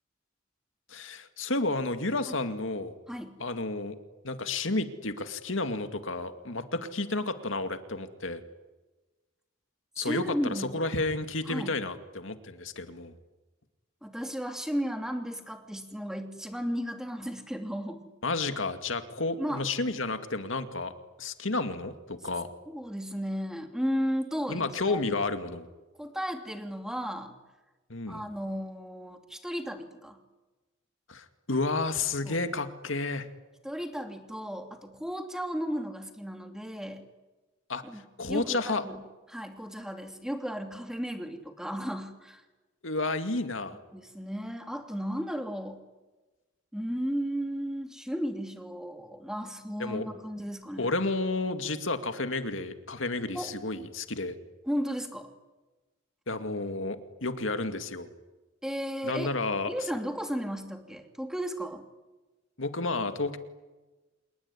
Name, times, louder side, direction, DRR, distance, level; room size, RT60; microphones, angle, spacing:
voice 1, 0.9-2.9 3.4-4.0 4.2-8.4 10.0-13.1 18.2-20.9 21.2-22.5 24.5-25.7 27.9-28.2 31.1-33.3 37.7-38.8 42.8-43.8 49.8-50.1 50.8-54.4 56.3-58.1 59.0-59.9 62.6-63.4, left 3 dB, 70° left, 8 dB, 2.3 m, -31 dB
voice 2, 10.0-10.7 11.5-11.8 14.0-18.0 19.4-19.6 22.7-25.0 26.0-27.3 28.1-30.2 32.3-32.4 33.6-37.0 37.8-38.0 38.3-39.0 39.3-42.4 43.9-45.8 46.7-50.9 53.3-53.5 54.7-55.3 58.6-59.3 59.7-61.8, equal, 5° right, 5 dB, 2.8 m, -34 dB
27.5 x 20.5 x 10.0 m, 1.2 s
head